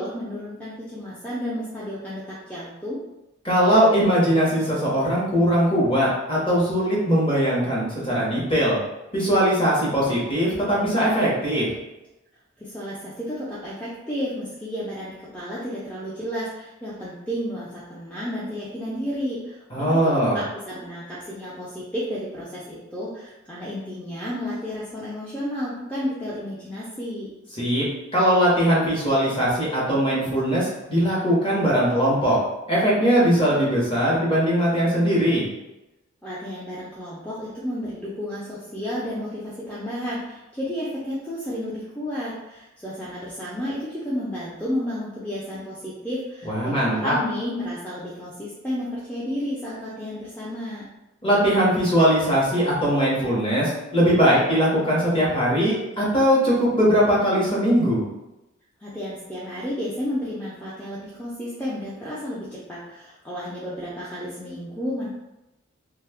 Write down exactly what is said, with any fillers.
menurunkan kecemasan dan menstabilkan detak jantung? Kalau imajinasi seseorang kurang kuat atau sulit membayangkan secara detail, visualisasi positif tetap bisa efektif. Visualisasi itu tetap efektif meski gambaran di kepala tidak terlalu jelas. Yang penting nuansa tenang dan keyakinan diri. Otak tetap Oh, bisa menangkap sinyal positif dari proses itu karena intinya melatih respon emosional, bukan detail imajinasi. sip. Kalau latihan visualisasi atau mindfulness dilakukan bareng kelompok, efeknya bisa lebih besar dibanding latihan sendiri. Latihan bareng kelompok itu memberi dukungan sosial dan motivasi tambahan, jadi efeknya tuh sering lebih kuat. Suasana bersama itu juga membantu membangun kebiasaan positif, Wah, bikin orang mantap. nih merasa lebih konsisten dan percaya diri saat latihan bersama. Latihan visualisasi atau mindfulness lebih baik dilakukan setiap hari atau cukup beberapa kali seminggu? Latihan setiap hari biasanya memberi manfaat yang lebih konsisten dan terasa lebih cepat. Kalau hanya beberapa kali seminggu,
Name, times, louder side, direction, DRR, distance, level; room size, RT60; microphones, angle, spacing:
voice 1, 0.0-3.0 12.6-27.3 36.2-50.9 58.8-65.1, equal, 5° left, -9 dB, 0.4 m, -32 dB
voice 2, 3.4-8.8 9.1-11.7 19.7-20.4 27.6-27.9 28.1-32.4 32.7-35.5 46.5-47.2 51.2-58.0, equal, 25° left, -5 dB, 0.9 m, -20 dB
2.5 x 2.3 x 3.4 m, 0.97 s
head